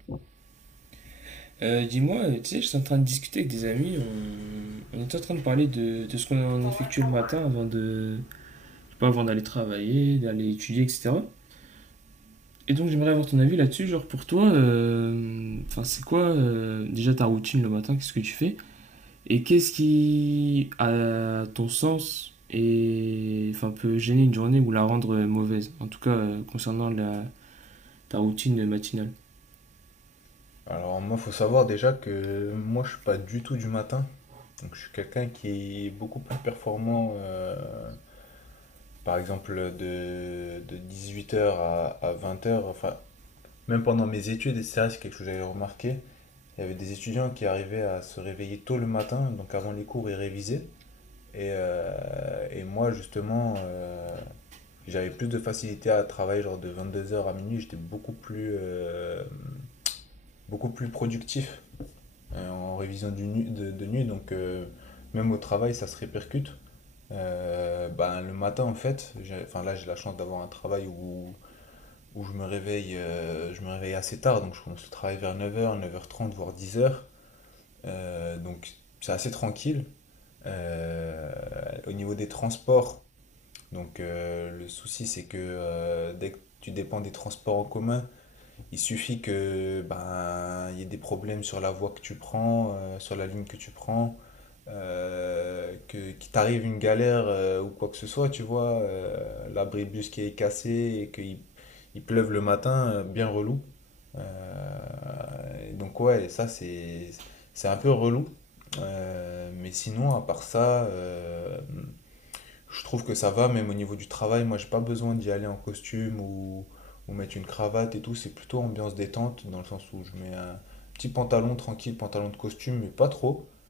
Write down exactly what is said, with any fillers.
Euh, dis-moi, euh, tu sais, j'étais en train de discuter avec des amis, on, on était en train de parler de, de ce qu'on effectue le matin avant de, je sais pas, avant d'aller travailler, d'aller étudier, et cetera. Et donc j'aimerais avoir ton avis là-dessus, genre pour toi, euh, enfin c'est quoi euh, déjà ta routine le matin, qu'est-ce que tu fais? Et qu'est-ce qui, à ton sens, est, enfin, peut gêner une journée ou la rendre mauvaise, en tout cas euh, concernant la, ta routine matinale. Alors moi, faut savoir déjà que moi, je suis pas du tout du matin. Donc je suis quelqu'un qui est beaucoup plus performant, euh, par exemple de, de dix-huit heures à, à vingt heures. Enfin, même pendant mes études, et cetera, c'est quelque chose que j'avais remarqué. Il y avait des étudiants qui arrivaient à se réveiller tôt le matin, donc avant les cours, ils révisaient. Et, euh, et moi, justement, euh, j'avais plus de facilité à travailler, genre de vingt-deux heures à minuit. J'étais beaucoup plus, euh, beaucoup plus productif euh, en révision du nu- de, de nuit. Donc, euh, même au travail, ça se répercute. Euh, ben, le matin, en fait, j'ai, enfin, là, j'ai la chance d'avoir un travail où, où je me réveille, euh, je me réveille assez tard. Donc, je commence le travail vers neuf heures, neuf heures trente, voire dix heures. Euh, donc, c'est assez tranquille. Euh, au niveau des transports, donc euh, le souci c'est que euh, dès que tu dépends des transports en commun, il suffit que ben il y ait des problèmes sur la voie que tu prends, euh, sur la ligne que tu prends, euh, que qu'il t'arrive une galère euh, ou quoi que ce soit, tu vois, euh, l'abribus qui est cassé et qu'il il pleuve le matin, euh, bien relou. Euh, et donc ouais, ça c'est c'est un peu relou. Euh, mais sinon, à part ça, euh, je trouve que ça va, même au niveau du travail. Moi, j'ai pas besoin d'y aller en costume ou, ou mettre une cravate et tout. C'est plutôt ambiance détente, dans le sens où je mets un petit pantalon tranquille, pantalon de costume, mais pas trop.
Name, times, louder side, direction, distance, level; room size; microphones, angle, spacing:
voice 1, 1.2-8.2 9.0-11.3 12.7-18.7 19.3-27.3 28.1-29.1 36.3-36.5, right 2 dB, 40° right, 0.6 m, -25 dB
sound 1, 3.5-9.1, left 4 dB, 70° left, 0.9 m, -42 dB
voice 2, 30.7-34.2 34.6-38.6 39.1-43.0 43.7-46.2 46.6-50.8 51.3-54.3 54.9-60.1 60.5-61.9 62.3-66.7 67.1-77.3 77.8-78.8 79.0-79.9 80.4-83.0 83.7-103.7 104.1-108.4 108.7-112.0 112.3-123.5, left 4 dB, 40° left, 0.5 m, -30 dB
15.0 x 12.5 x 2.7 m
head